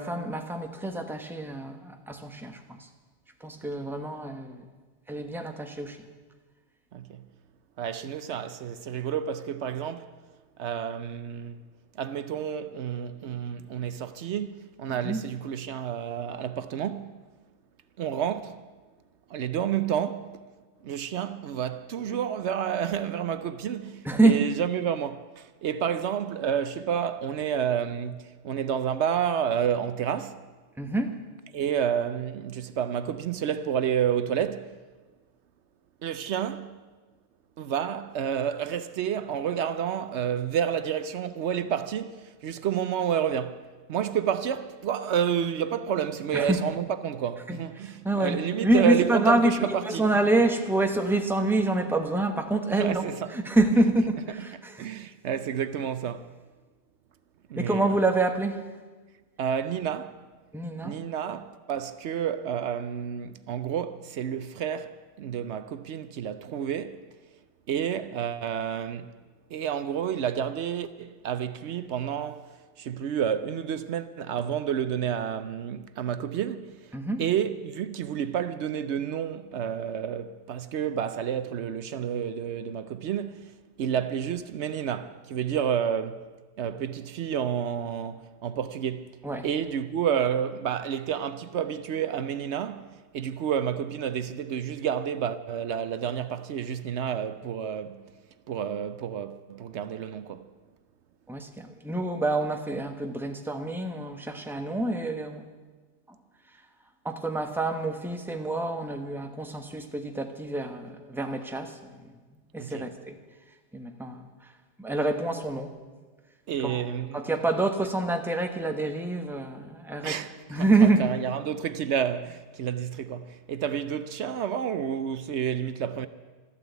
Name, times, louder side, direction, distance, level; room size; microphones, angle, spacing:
voice 1, 0.0-2.9 3.4-4.6 5.1-6.0 14.9-15.2 24.0-24.4 30.8-31.2 46.3-46.6 47.5-47.6 48.0-49.6 49.9-53.0 53.3-54.9 57.6-58.6 60.5-61.0 76.9-77.2 89.2-89.5 101.3-105.4 107.0-111.9 112.5-113.2 113.7-114.2 114.8-115.7 116.6-116.8 117.1-120.2 120.5-121.0, right 2 dB, ahead, 1.1 m, -26 dB
voice 2, 6.9-7.2 7.8-10.1 10.6-11.6 11.9-17.2 18.0-18.6 19.3-20.4 20.8-30.4 31.5-34.8 36.0-36.8 37.6-43.6 43.9-50.1 52.7-53.3 54.8-56.3 57.5-58.0 59.4-60.2 60.8-67.0 67.7-69.1 69.5-72.5 72.8-76.9 77.2-86.3 86.6-89.2 89.4-98.1 98.5-100.4 112.5-112.9 116.5-117.4 120.0-126.1, right 8 dB, 75° right, 0.9 m, -30 dB
13.5 x 13.0 x 8.1 m
omnidirectional pair, 1.2 m